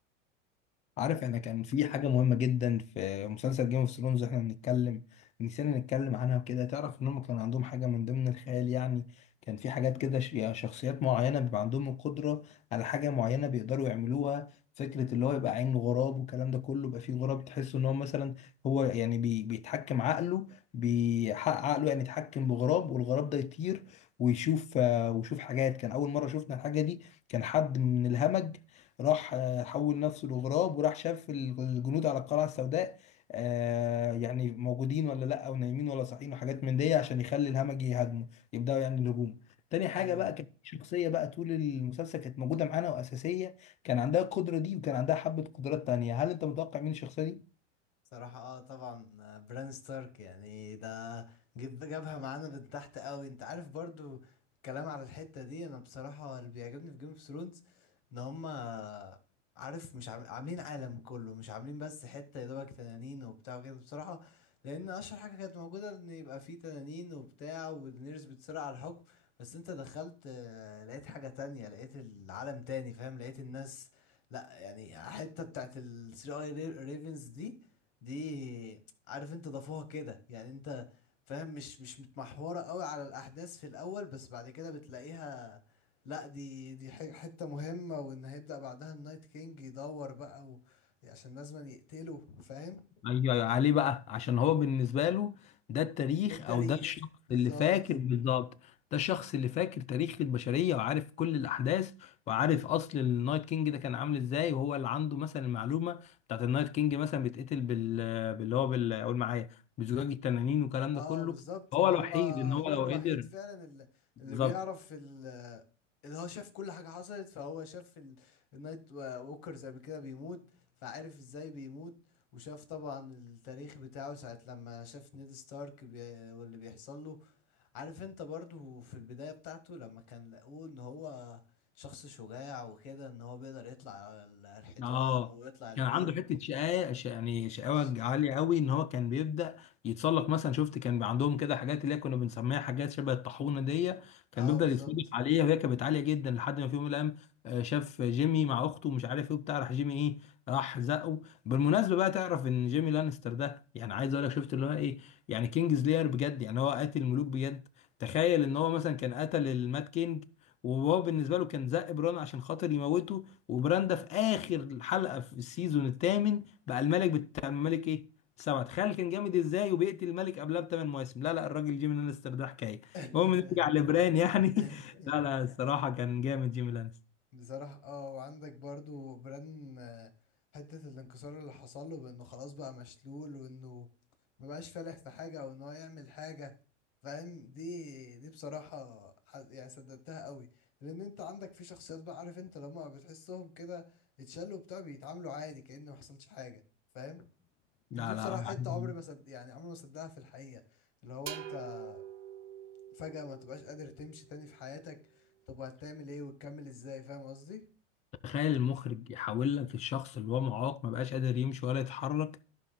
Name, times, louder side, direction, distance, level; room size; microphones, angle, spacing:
voice 1, 1.0-5.0 5.4-9.1 9.5-14.5 14.8-32.9 33.3-39.4 39.7-47.4 93.0-95.3 95.7-96.9 97.3-98.5 98.9-109.5 109.8-111.4 111.7-113.3 114.3-114.5 134.8-135.3 135.8-147.2 147.4-150.2 150.5-157.6 158.0-160.3 160.6-168.1 168.4-172.8 173.1-176.9 197.9-198.9 208.2-212.4, left 10 dB, 20° left, 0.3 m, -31 dB
voice 2, 39.9-40.3 48.1-54.3 54.6-59.2 59.5-77.5 78.0-78.8 79.1-81.0 81.3-85.6 86.0-92.8 96.3-96.9 97.3-97.8 110.9-113.9 114.2-115.6 116.0-120.4 120.8-121.9 122.3-127.3 127.7-131.4 131.8-136.2 137.7-137.9 144.3-144.9 172.9-173.9 174.6-175.2 177.3-180.1 180.5-183.9 184.4-186.5 187.0-190.5 190.8-196.6 196.9-197.3 197.9-202.0 202.9-207.6, left 5 dB, 50° left, 1.6 m, -43 dB
sound 1, 201.3-204.9, right 10 dB, 85° right, 0.7 m, -46 dB
14.5 x 5.8 x 2.2 m
hypercardioid pair, 95°, 37 cm